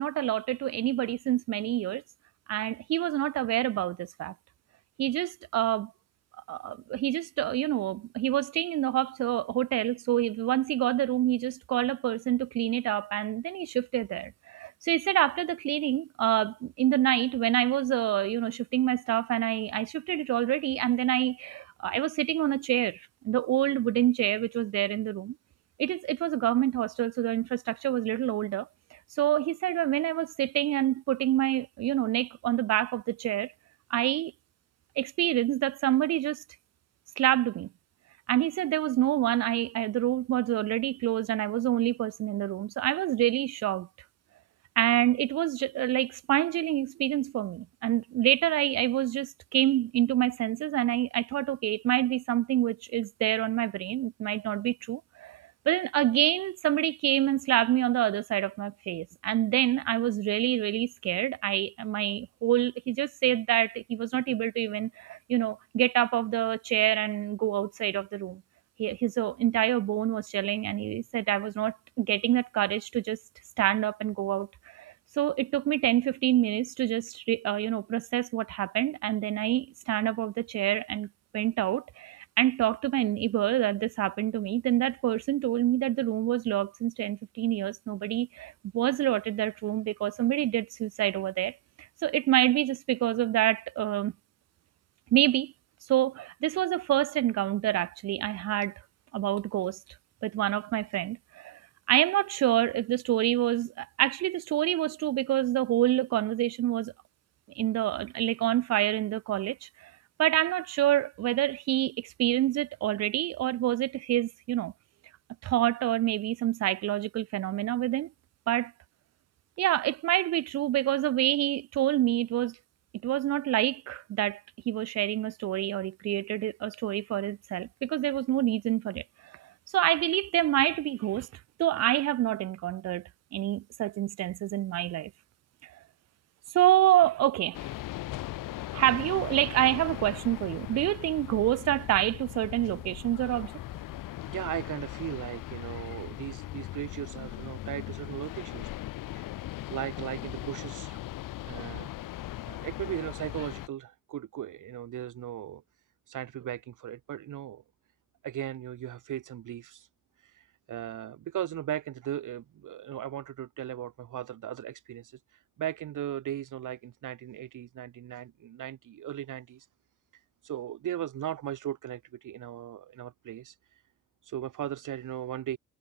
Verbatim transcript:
not allotted to anybody since many years, and he was not aware about this fact. He just uh, uh, he just uh, you know he was staying in the hop- so- hotel, so he, once he got the room, he just called a person to clean it up, and then he shifted there. So he said after the cleaning, uh, in the night when I was uh, you know shifting my stuff, and i i shifted it already, and then i i was sitting on a chair, the old wooden chair which was there in the room. It is it was a government hostel, so the infrastructure was little older. So he said, "Well, when I was sitting and putting my you know neck on the back of the chair, I experienced that somebody just slapped me." And he said there was no one. I, I the room was already closed, and I was the only person in the room. So I was really shocked, and it was ju- uh, like spine chilling experience for me. And later I, I was just came into my senses, and I, I thought, okay, it might be something which is there on my brain, it might not be true. But then again somebody came and slapped me on the other side of my face, and then I was really really scared. I my whole He just said that he was not able to even you know get up of the chair and go outside of the room. He, his uh, entire bone was chilling, and he said I was not getting that courage to just stand up and go out. So it took me ten fifteen minutes to just re- uh, you know process what happened, and then I stand up of the chair and went out and talked to my neighbor that this happened to me. Then that person told me that the room was locked since ten fifteen years. Nobody was allotted that room because somebody did suicide over there. So it might be just because of that, um, maybe. So this was the first encounter actually I had about ghost with one of my friend. I am not sure if the story was actually the story was true, because the whole conversation was in the like on fire in the college. But I'm not sure whether he experienced it already, or was it his you know thought, or maybe some psychological phenomena with him. But yeah, it might be true, because the way he told me, it was it was not like that he was sharing a story or he created a story for himself, because there was no reason for it. So I believe there might be ghosts, though I have not encountered any such instances in my life. So, okay. Have you, like, I have a question for you. Do you think ghosts are tied to certain locations or objects? Yeah, I kind of feel like you know these these creatures are you know tied to certain locations, like like in the bushes. Uh, it could be you know psychological. Could, could you know there's no scientific backing for it, but you know again you know, you have faiths and beliefs. Uh, because you know back in the uh, you know I wanted to tell about my father the other experiences back in the days, you know like in nineteen eighties, nineteen ninety, early nineties. So there was not much road connectivity in our in our place. So my father said, you know one day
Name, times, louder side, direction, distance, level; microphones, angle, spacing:
voice 1, 0.0-2.0 2.5-4.3 5.0-5.9 6.5-25.4 25.8-33.5 33.9-34.3 35.0-36.4 37.2-37.7 38.3-43.9 44.8-68.4 68.8-73.2 73.6-91.6 92.0-94.1 95.1-95.5 95.9-98.7 99.1-99.8 100.2-101.6 101.9-106.9 107.6-109.9 110.2-114.7 115.4-118.1 118.5-118.7 119.6-122.6 123.0-124.4 124.7-129.5 129.7-131.3 131.6-133.0 133.3-135.1 135.6-135.7 136.5-137.7 138.7-143.5, right 14 dB, 55° right, 0.4 m, -27 dB
sound 1, 137.5-153.7, left 15 dB, 80° left, 0.8 m, -39 dB
voice 2, 144.3-148.7 149.1-149.3 149.7-151.0 151.4-151.9 152.5-155.6 156.1-157.6 158.2-159.9 160.2-169.7 170.1-173.8 174.2-175.6, right 11 dB, 70° right, 1.6 m, -37 dB
cardioid pair, 80°, 32 cm